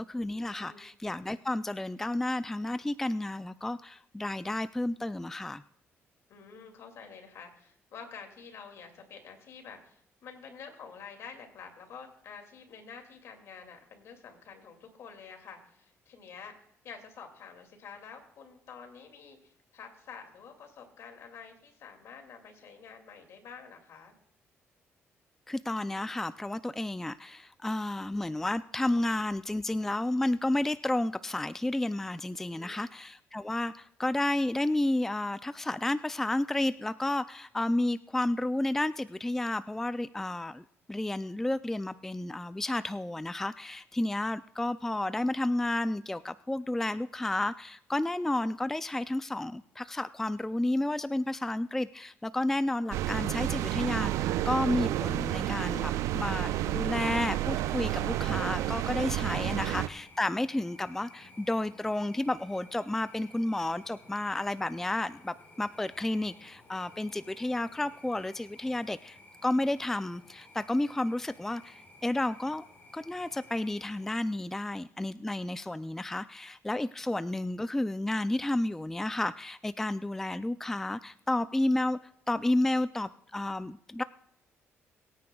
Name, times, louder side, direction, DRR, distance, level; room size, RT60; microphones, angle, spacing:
voice 1, 0.0-5.6 25.5-69.2 69.4-72.6 72.9-82.0 82.3-84.0, left 1 dB, 5° left, 13 dB, 0.3 m, -31 dB
voice 2, 0.5-0.8 6.3-16.6 16.8-24.1 32.3-32.8, left 6 dB, 65° left, 4 dB, 2.4 m, -49 dB
sound 1, 52.9-59.9, right 14 dB, 85° right, 0.4 m, -30 dB
sound 2, 57.3-74.1, left 2 dB, 30° left, 4.8 m, -55 dB
22.5 x 9.5 x 2.3 m, 0.68 s
cardioid pair, 110°, 5 cm